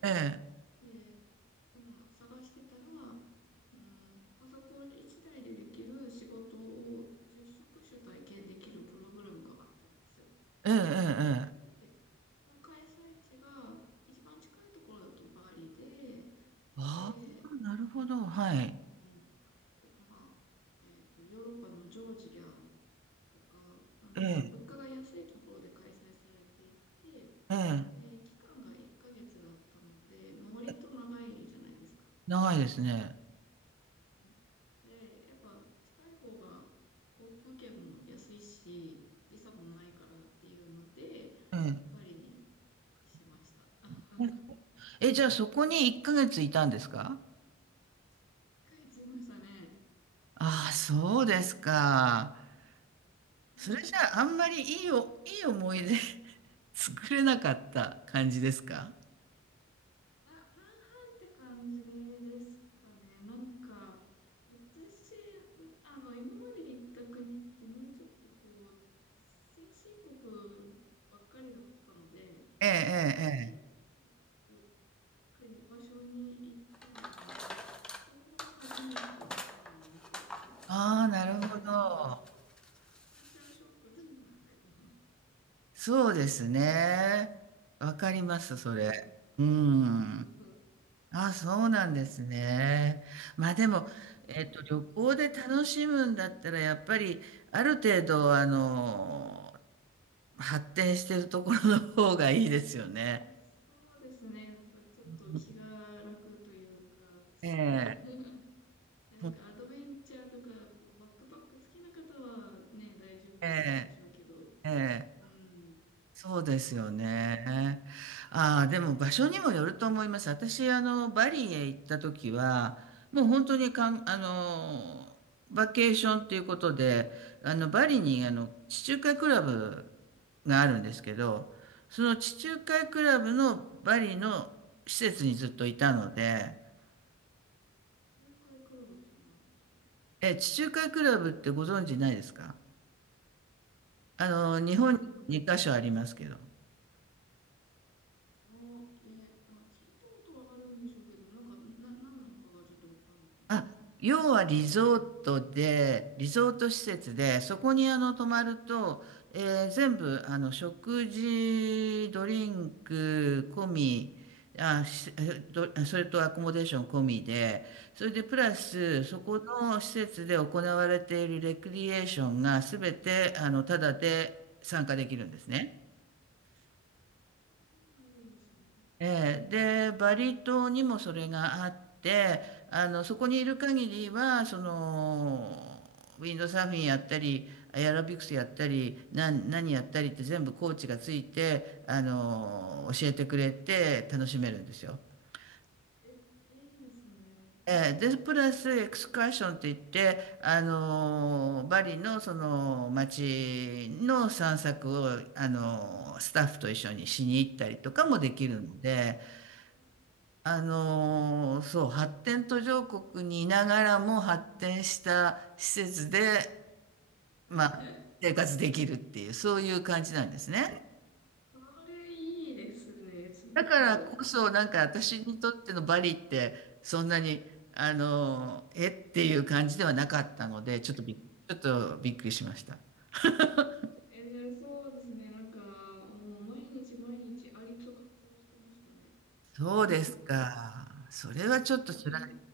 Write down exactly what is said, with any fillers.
ええ、で、今探してたら、うん、パソコン一台でできる仕事をじゅっ職種体験できるプログラムがあったんですよ。ええ、ええ。で、その開催地が一番近いところだとバリで、あで、あ、なるほど。はい。うん、で、まあ、えっと、ヨーロッパのジョージアとか、あの、まあ、物ええ、価が安いところで開催されていて、ええ。で、期間がいっかげつだったので、まあ、割と長いじゃないですか。長いですね。うん、で、やっぱ近い方が航空券も安いし、時差もないからっていうので、ええ。バリにしました。え、じゃあそこにいっかげついたんですか？いっかげついましたね。ああ、そうですか。それじゃああんまりいいお、いい思い出作れなかった感じですか？あ、半々って感じですかね。なんか、私、あの、今まで行った国ってもうちょっとこう、先進国ばっかりだったので、ええ、ええ、こう国、場所に行ったのが、それが初めてだったんですよ。ああ、なるほだから、ど。カルチャーショックというか、そうですね。わかります、それ。うん。あ、そうなんですね。まあでも、えっと、旅行で楽しむんだったら、やっぱり、ある程度、あの、発展してるところの方がいいですよね。そうですね。なんかちょっと気が楽というか、ええ。なんかアドベンチャーとか、こうバックパック好きな方はね、大丈夫なんでしょえうけど、え。ええ。うん、そうですよね。ああ、でも場所にもよると思います。私、あの、バリへ行った時は、もう本当にかん、あの、バケーションっていうことで、あの、バリに、あの、地中海クラブがあるんですけど、その地中海クラブのバリの施設にずっといたので、仲介クラブって何ですか？え、地中海クラブってご存知ないですか？あの、日本ににカ所ありますけど。ああ、えー、あ、聞いたことはあるんでしょうけど、なんか、な、何なのかがちょっとわかんなくて。あ、要はリゾートで、リゾート施設で、そこにあの泊まると、えー全部あの食事、ドリンク込み、あ、しえっと、それとアコモデーション込みで、それでプラスそこの施設で行われているレクリエーションがすべてあのタダで参加できるんですね。そうなんですね。ええ、で、バリ島にもそれがあって、あの、そこにいる限りは、その、ウィンドサーフィンやったり、エアロビクスやったり、何、何やったりって全部コーチがついて、あの、教えてくれて楽しめるんですよ。え、いいですね。えーで、プラスエクスカーションって言って、あのーバリのその街の散策を、あのースタッフと一緒にしに行ったりとかもできるので、あのーそう、発展途上国にいながらも発展した施設で、まあ、生活できるっていう、そういう感じなんですね。それいいですね。すだからごい。こそ、なんか私にとってのバリって、そんなに、あの、えっていう感じではなかったので、ちょっとび、ちょっとびっくりしました。えー、そうですね。なんか、もう毎日毎日ありと格好してましたね。そうですか。それはちょっと辛い。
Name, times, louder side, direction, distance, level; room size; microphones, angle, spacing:
voice 1, 0.0-0.4 10.6-11.5 16.8-17.1 17.5-18.7 24.2-24.5 27.5-27.9 32.3-33.1 41.5-41.8 44.2-44.3 44.8-47.2 50.4-52.3 53.6-56.1 56.8-58.9 72.6-73.5 80.7-82.2 85.8-87.3 87.8-89.1 89.4-90.2 91.1-99.5 100.4-103.2 105.1-105.4 107.4-107.9 109.2-109.3 113.4-113.9 114.6-115.1 116.2-122.8 123.1-125.1 125.5-129.8 130.5-131.5 131.9-134.5 134.9-136.6 140.2-142.5 144.2-145.0 145.3-146.4 153.5-153.7 154.0-159.0 159.3-164.1 164.5-174.3 174.6-175.7 179.0-181.8 182.0-185.8 186.2-195.0 195.4-195.5 197.7-209.6 210.4-216.5 217.5-217.7 218.2-220.8 223.6-227.4 227.8-231.1 231.5-232.8 233.1-233.8 239.6-242.3, right 7 dB, 65° right, 0.3 m, -30 dB
voice 2, 0.8-1.2 1.7-3.1 3.7-7.1 7.3-9.5 9.8-10.2 11.8-11.9 12.5-16.2 16.9-17.5 19.0-19.2 19.9-20.3 20.8-22.6 23.5-26.8 27.0-27.3 27.9-31.9 34.2-34.3 34.8-35.6 36.0-36.6 37.2-39.0 39.3-41.5 41.8-42.4 43.0-44.4 48.6-49.7 53.5-54.0 60.3-62.4 62.8-64.0 64.5-68.8 69.6-70.7 71.1-71.6 71.9-72.4 73.1-73.6 74.0-74.1 74.5-74.6 75.3-77.4 78.1-79.3 79.6-80.3 81.3-82.0 82.3-82.4 83.1-84.9 90.1-90.6 94.3-94.7 103.1-103.3 103.7-107.2 107.7-108.4 109.1-114.5 115.2-115.8 138.2-139.5 144.7-145.3 148.4-153.5 177.7-178.8 196.0-196.2 196.5-197.6 209.7-209.9 217.5-218.0 220.5-220.6 221.5-224.1 231.1-231.3 234.1-239.2 241.9-242.4, equal, 70° left, 1.4 m, -50 dB
sound 1, 76.7-78.0 78.4-81.7 82.1-83.6, left 1 dB, 5° left, 0.5 m, -46 dB
10.5 x 5.7 x 3.2 m
head